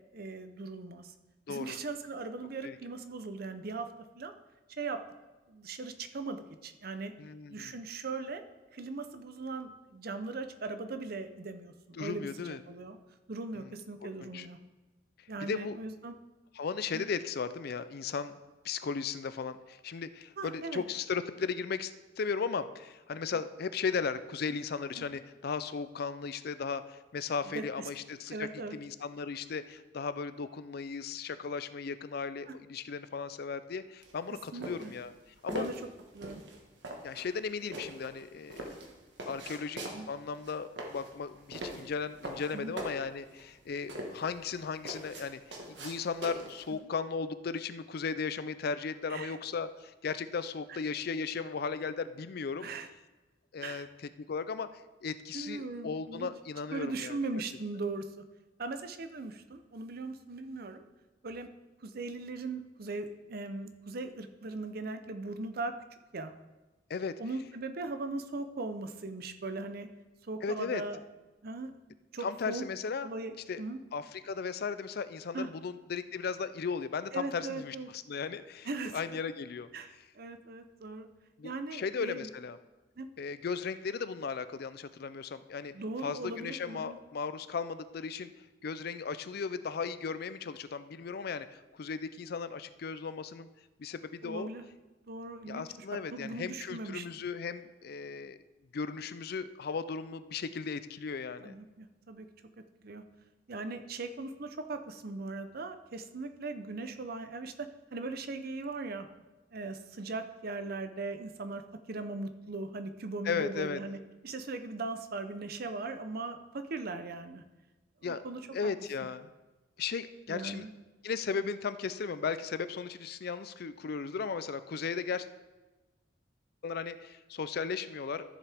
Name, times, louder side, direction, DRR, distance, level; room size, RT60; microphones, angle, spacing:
voice 1, 0.1-1.1 1.5-3.9 4.2-4.3 4.7-5.0 5.5-7.1 7.5-8.4 8.7-13.0 13.3-14.6 15.3-16.2 16.9-17.1 20.4-20.8 25.0-25.1 27.5-27.6 28.3-28.8 34.5-34.9 35.5-35.7 36.1-36.4 39.9-40.1 42.5-42.8 49.1-49.4 50.7-50.8 52.6-52.9 53.6-53.9 55.3-56.3 56.7-58.2 58.6-60.9 61.2-61.5 61.8-65.7 66.1-66.3 67.2-69.9 70.3-71.0 71.4-71.7 72.1-72.7 73.0-73.8 75.3-75.5 77.1-77.9 78.6-79.0 79.7-79.9 80.1-81.1 81.4-82.3 83.0-83.1 85.7-87.0 94.2-94.6 95.1-95.6 96.1-97.1 101.4-102.3 102.8-103.0 103.5-109.1 109.5-111.6 111.9-114.0 114.2-117.4 118.0-118.4 120.3-120.7, right 3 dB, 60° right, 9 dB, 0.7 m, -39 dB
voice 2, 7.2-7.8 11.9-12.6 13.6-13.7 14.0-14.5 15.4-15.8 16.6-18.3 18.6-35.1 35.4-35.7 37.0-38.6 39.3-39.8 40.1-45.4 45.7-52.7 53.5-53.9 54.3-57.2 66.9-67.1 70.4-70.8 72.2-73.1 73.5-73.6 73.9-78.7 78.9-79.7 81.4-82.6 83.2-85.7 86.0-88.3 88.6-93.5 93.8-94.5 95.5-98.4 98.7-101.6 113.2-113.8 118.0-118.2 118.5-119.3 119.8-120.7 121.0-125.3 126.6-128.2, left 5 dB, 60° left, 13 dB, 0.4 m, -36 dB
sound 1, 34.0-46.7, right 1 dB, 75° right, 1.5 m, -43 dB
14.0 x 7.3 x 3.5 m, 1.2 s
head